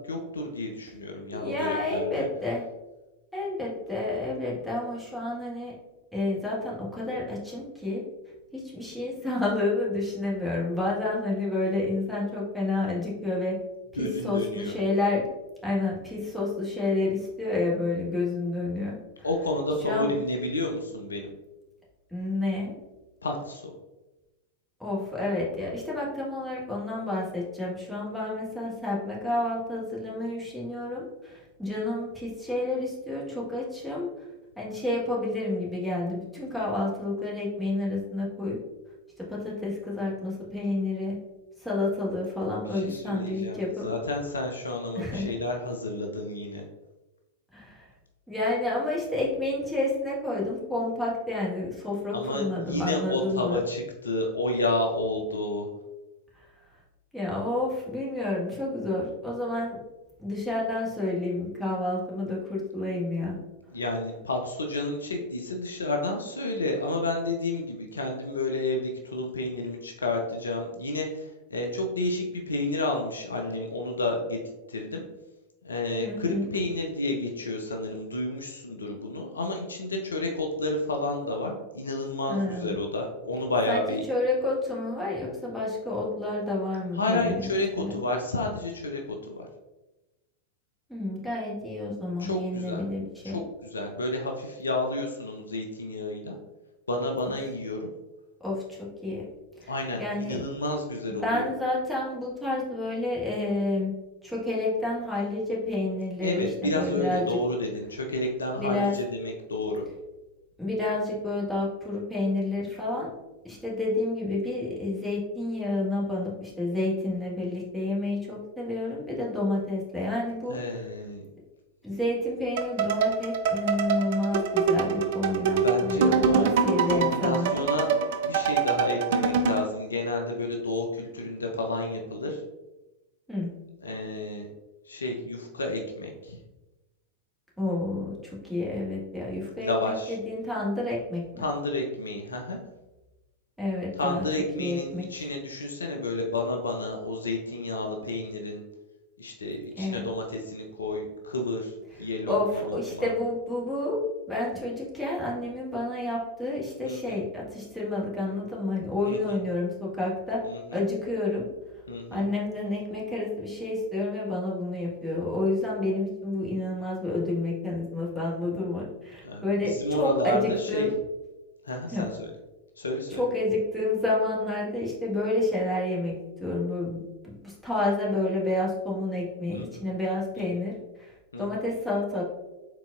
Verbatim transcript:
yoktur diye düşünüyorum yani Ya oraya giderken. elbette. Elbette, elbette ama şu an hani e, zaten o kadar açım ki hiçbir şeyin sağlığını düşünemiyorum. Bazen hani böyle insan çok fena acıkıyor ve pis Gözün soslu dönüyor. şeyler, aynen pis soslu şeyler istiyor ya böyle gözün dönüyor. O konuda Şu favorim an ne biliyor musun benim? ne? Patso. Of evet ya işte bak tam olarak ondan bahsedeceğim. Şu an ben mesela serpme kahvaltı hazırlamaya üşeniyorum. Canım pis şeyler istiyor. Çok açım. Hani şey yapabilirim gibi geldi. Bütün kahvaltılıkları ekmeğin arasına koyup işte patates kızartması, peyniri, salatalığı falan Bir böyle bir şey sandviç söyleyeceğim. yapıp Zaten sen şu an ama bir şeyler hazırladın yine. yani ama işte ekmeğin içerisine koydum. Kompakt yani sofra Ama kurmadım yine o anladın tava mı? çıktı, o yağ oldu. Ya of bilmiyorum çok zor. O zaman dışarıdan söyleyeyim kahvaltımı da kurtulayım ya. Yani patso canın çektiyse dışarıdan söyle. Ama ben dediğim gibi kendim böyle evdeki tulum peynirimi çıkartacağım. Yine e, çok değişik bir peynir almış annem. Onu da getirttirdim. Hı Ee, hı. kırık peynir diye geçiyor sanırım. Duymuşsundur bunu. Ama içinde çörek otları falan da var. İnanılmaz güzel Hı. o da. Onu bayağı Sadece beğendim. çörek otu mu var yoksa başka otlar da var mı Hayır hayır peynirin çörek içinde? otu var. Sadece çörek otu var. Hı, gayet iyi o zaman Çok güzel. yenilebilir bir şey. Çok güzel. Böyle hafif yağlıyorsun onu zeytinyağıyla. Bana bana Of, yiyorum. of çok iyi. Aynen Yani inanılmaz güzel oluyor. ben zaten bu tarz böyle e, çökelekten hallice peynirleri Evet işte biraz böyle öyle birazcık doğru dedin. Çökelekten biraz hallice demek doğru. birazcık böyle daha kuru peynirleri falan işte dediğim gibi bir zeytinyağına banıp işte zeytinle birlikte yemeyi çok seviyorum. Bir de domatesle. Yani bu Ee, zeytin peyniri domates inanılmaz güzel bir Bence kombinasyon. bu Tavsiye ederim sana. kombinasyona bir şey daha eklemek lazım. Genelde böyle doğu kültüründe falan yapılır. Hı. Ee, şey yufka ekmek. Oo, çok iyi evet ya. Yufka ekmek Lavaş. dediğin tandır ekmek mi? Tandır ekmeği. Hı hı. Evet ya Tandır çok iyi ekmeğinin ekmek. içine düşünsene böyle bana bana o zeytinyağlı peynirin işte içine Evet. domatesini koy, kıvır, yelo Of işte inanılmaz. bu bu bu ben çocukken annemin bana yaptığı işte Hı hı, şey atıştırmalık anladın mı? Hani hı oyun hı, oynuyorum sokakta hı hı, acıkıyorum. hı hı. Annemden ekmek arası bir şey istiyorum ve bana bunu yapıyor. O yüzden benim için bu inanılmaz bir ödül mekanizması anladın mı? Yani Böyle bizim çok oralarda şey, acıktığım hı hı, sen söyle. Söyle söyle. çok acıktığım zamanlarda işte böyle şeyler yemek istiyorum. Böyle taze böyle beyaz somun Hı ekmeği, hı, içine beyaz peynir, hı hı. domates salata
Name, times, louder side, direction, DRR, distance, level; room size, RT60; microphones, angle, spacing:
voice 1, 0.0-2.1 14.0-14.7 19.2-21.3 23.2-23.7 42.6-46.6 52.1-55.7 63.7-74.4 74.7-75.0 75.6-84.0 87.0-89.5 92.2-92.8 93.2-93.4 93.7-96.3 96.9-97.9 99.7-101.5 106.2-109.8 120.5-121.3 125.6-126.5 126.9-127.9 128.2-132.4 133.8-134.5 134.9-136.4 139.6-140.2 141.4-142.6 144.0-148.6 149.2-151.7 152.0-153.1 156.9-157.0 159.0-159.2 160.4-160.8 161.9-162.2 169.2-169.4 169.7-170.9 171.6-172.3 172.8-173.2 179.5-179.7 181.3-181.5, left 2 dB, 75° left, 3 dB, 0.5 m, -30 dB
voice 2, 1.3-2.6 3.3-5.7 6.1-8.0 8.5-13.6 13.9-15.3 15.6-18.9 19.8-20.1 22.1-22.7 24.8-34.1 34.6-38.6 39.2-41.2 41.6-43.9 44.9-45.3 47.5-47.9 48.3-53.6 57.1-59.8 60.2-63.4 76.0-76.5 82.3-82.8 83.7-83.8 84.1-88.0 90.9-93.4 97.3-97.4 98.4-99.2 99.6-99.7 100.0-100.4 101.2-103.9 104.2-107.4 108.6-108.9 110.6-113.1 113.4-120.6 121.8-127.5 133.3-133.5 137.6-141.4 143.6-144.2 144.6-145.1 149.8-150.1 152.3-154.0 154.3-160.4 160.7-161.5 162.1-170.9 171.9-172.1 173.1-176.1 176.4-180.7 181.0-181.1 181.4-182.2, left 2 dB, ahead, -6 dB, 1.4 m, -29 dB
sound 1, 122.6-129.7, right 5 dB, 55° right, 0.4 m, -25 dB
4.6 x 3.9 x 2.4 m, 1.0 s
figure-of-eight pair, 90°, 0 cm